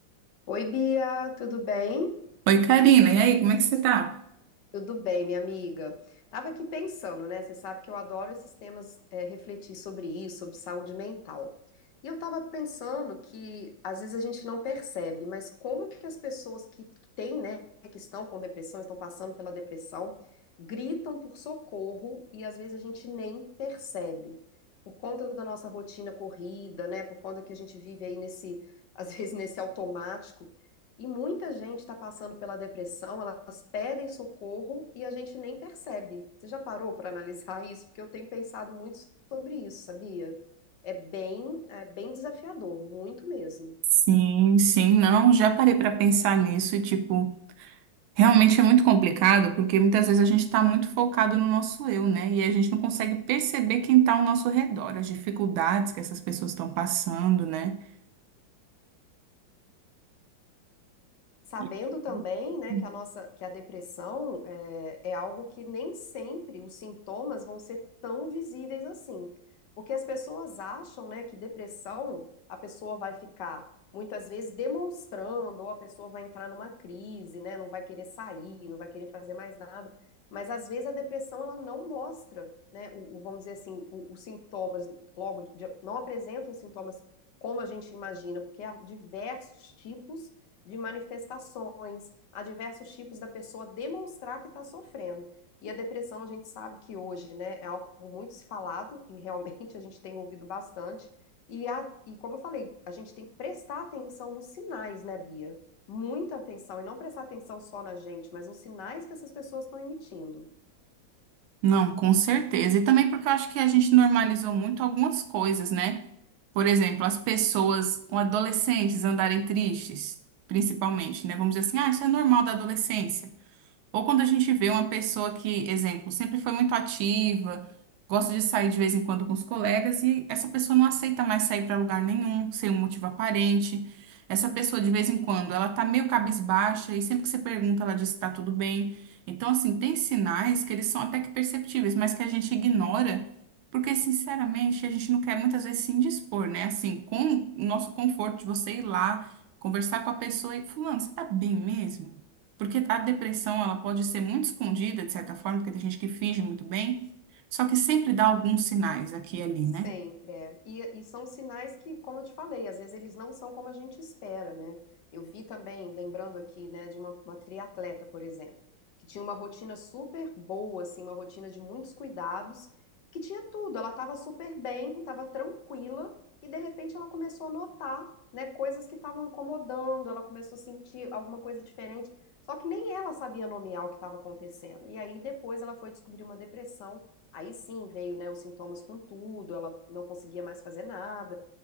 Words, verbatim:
Oi, Bia, tudo bem? Oi, Karina, e aí, como é que você tá? Tudo bem, minha amiga. Tava aqui pensando, né? Você sabe que eu adoro esses temas, é, refletir sobre isso, sobre saúde mental. E eu tava pensando que às vezes a gente não percebe, mas como que as pessoas que, que têm, né, que estão com depressão, estão passando pela depressão, gritam por socorro e às vezes a gente nem percebe. Por conta da nossa rotina corrida, né? Por conta que a gente vive aí nesse, às vezes nesse automático. E muita gente está passando pela depressão, elas pedem socorro e a gente nem percebe. Você já parou para analisar isso? Porque eu tenho pensado muito sobre isso, sabia? É bem, é bem desafiador, muito mesmo. Sim, sim, não, já parei para pensar nisso e, tipo, realmente é muito complicado porque muitas vezes a gente está muito focado no nosso eu, né? E a gente não consegue perceber quem está ao nosso redor, as dificuldades que essas pessoas estão passando, né? Sabendo também, né, que a nossa, que a depressão é, é algo que nem sempre os sintomas vão ser tão visíveis assim. Porque as pessoas acham, né, que depressão a pessoa vai ficar muitas vezes demonstrando, ou a pessoa vai entrar numa crise, né, não vai querer sair, não vai querer fazer mais nada. Mas às vezes a depressão ela não mostra, né, o, o- vamos dizer assim, o- os sintomas logo, de- não apresenta os sintomas como a gente imagina, porque há diversos tipos de manifestações, há diversos tipos da pessoa demonstrar que está sofrendo. E a depressão, a gente sabe que hoje, né, é algo muito se falado e realmente a gente tem ouvido bastante. E, a, e como eu falei, a gente tem que prestar atenção nos sinais, né, Bia? Muita atenção, e não prestar atenção só na gente, mas nos sinais que essas pessoas estão emitindo. Não, com certeza. E também porque eu acho que a gente normalizou muito algumas coisas, né? Por exemplo, as pessoas, os adolescentes andarem tristes, principalmente, né? Vamos dizer assim, ah, isso é normal da adolescência. Ou quando a gente vê uma pessoa que, exemplo, sempre foi muito ativa, gosta de sair de vez em quando com os colegas e essa pessoa não aceita mais sair para lugar nenhum, sem um motivo aparente. Essa pessoa, de vez em quando, ela tá meio cabisbaixa e sempre que você pergunta, ela diz que tá tudo bem. Então, assim, tem sinais que eles são até que perceptíveis, mas que a gente ignora porque, sinceramente, a gente não quer muitas vezes se indispor, né? Assim, com o nosso conforto de você ir lá, conversar com a pessoa e, fulano, você tá bem mesmo? Porque a depressão, ela pode ser muito escondida, de certa forma, porque tem gente que finge muito bem, só que sempre dá alguns sinais aqui e ali, né? Sempre, é. E, e são sinais que, como eu te falei, às vezes eles não são como a gente espera, né? Eu vi também, lembrando aqui, né, de uma, uma triatleta, por exemplo, que tinha uma rotina super boa, assim, uma rotina de muitos cuidados, que tinha tudo, ela estava super bem, estava tranquila, e de repente ela começou a notar, né, coisas que estavam incomodando, ela começou a sentir alguma coisa diferente, só que nem ela sabia nomear o que estava acontecendo. E aí depois ela foi descobrir uma depressão. Aí sim veio, né, os sintomas com tudo, ela não conseguia mais fazer nada.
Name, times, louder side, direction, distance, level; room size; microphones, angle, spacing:
voice 1, 0.5-2.2 4.7-11.5 12.0-16.9 17.2-20.2 20.6-24.4 24.9-28.7 28.9-30.5 31.0-39.0 39.3-40.4 40.8-43.7 61.5-69.3 69.8-73.6 73.9-79.9 80.3-87.0 87.4-90.3 90.6-92.1 92.3-95.3 95.6-101.1 101.5-105.6 105.9-110.5 159.8-164.8 165.1-168.5 169.1-172.7 173.1-176.1 176.4-182.1 182.5-187.0 187.3-191.4, left 4 dB, 65° left, 1.6 m, -37 dB
voice 2, 2.5-4.2 44.1-47.3 47.6-47.7 48.2-57.8 61.6-61.7 62.7-62.8 111.6-116.0 116.5-120.1 120.5-123.3 123.9-127.7 128.1-143.3 143.7-149.3 149.6-152.2 152.6-157.1 157.5-160.0, right 9 dB, 90° right, 1.4 m, -25 dB
6.8 x 6.5 x 3.8 m
omnidirectional pair, 2.2 m